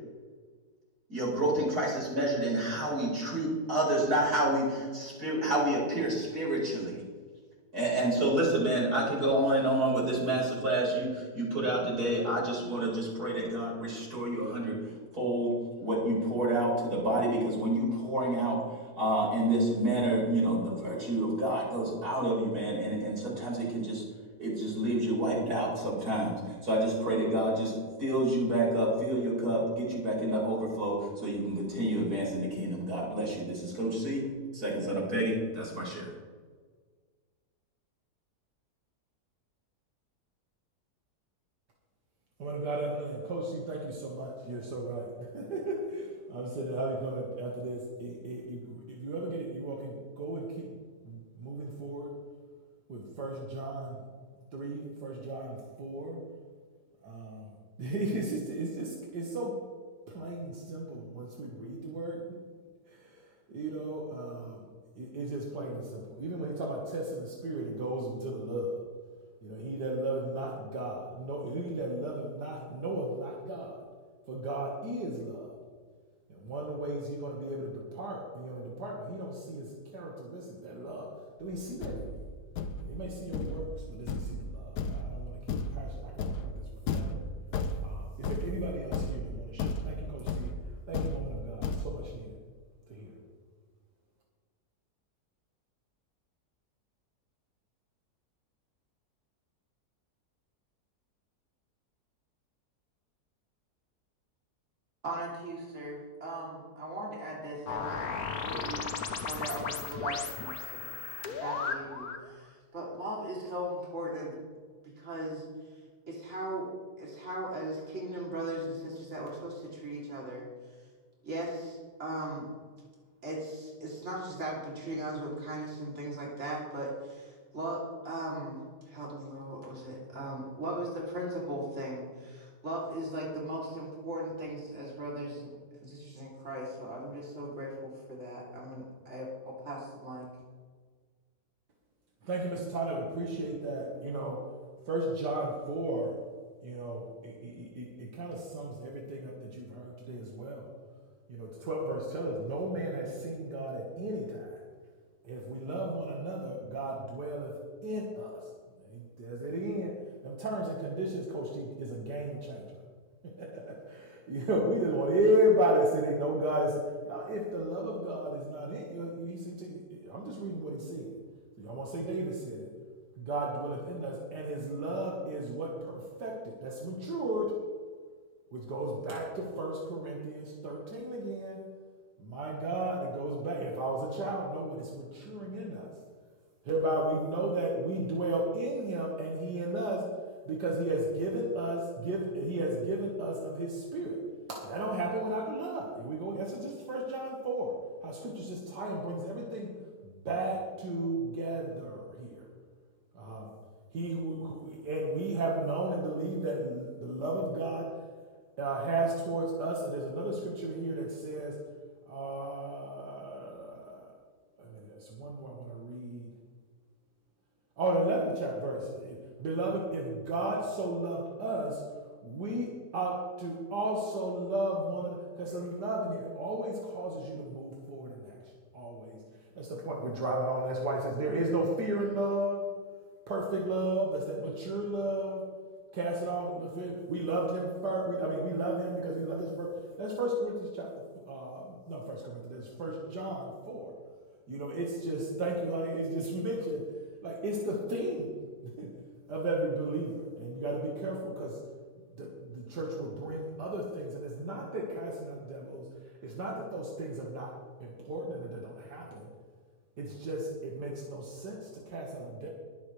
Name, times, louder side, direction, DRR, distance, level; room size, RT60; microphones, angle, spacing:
voice 1, 1.1-7.0 7.7-14.8 15.1-18.6 19.0-24.0 24.4-27.7 28.0-34.3 34.5-36.1, right 1 dB, 65° right, -5 dB, 5.2 m, -29 dB
voice 2, 42.4-50.7 51.0-52.1 52.9-54.0 54.5-56.2 57.0-57.5 57.8-59.6 60.1-62.2 62.9-64.6 65.0-68.8 69.4-73.8 74.3-75.6 76.3-82.2 82.8-87.3 87.8-90.5 90.9-92.4 92.9-93.2 142.2-144.5 144.9-146.2 146.6-150.7 151.3-154.6 155.2-158.5 158.8-162.8 163.4-171.2 171.6-172.7 173.2-177.6 178.5-181.6 182.2-185.9 186.6-190.2 190.5-194.2 194.5-199.7 200.0-202.5 203.1-203.5 203.9-208.0 208.6-211.6 212.1-214.1 214.6-216.3 217.8-228.4 228.7-229.2 229.6-232.7 233.3-235.5 235.9-243.9 244.5-246.9 247.2-248.4 248.6-248.9 249.3-251.6 252.1-255.9 256.2-257.6 257.8-259.3 260.0-262.5, right 1 dB, 90° right, -2 dB, 2.2 m, -34 dB
Thump thud, 81.4-81.5 81.8-91.9, left 2 dB, 80° left, 1.4 m, -35 dB
voice 3, 105.0-108.8 109.2-110.9 111.2-114.3 115.0-115.4 116.1-116.7 117.0-120.4 121.2-122.5 123.2-128.6 128.9-135.5 135.8-140.3, right 1 dB, 45° right, -5 dB, 3.4 m, -38 dB
sound 1, 107.7-112.3, left 5 dB, 65° left, 1.6 m, -35 dB
22.0 x 8.3 x 3.3 m, 1.5 s
omnidirectional pair, 1.7 m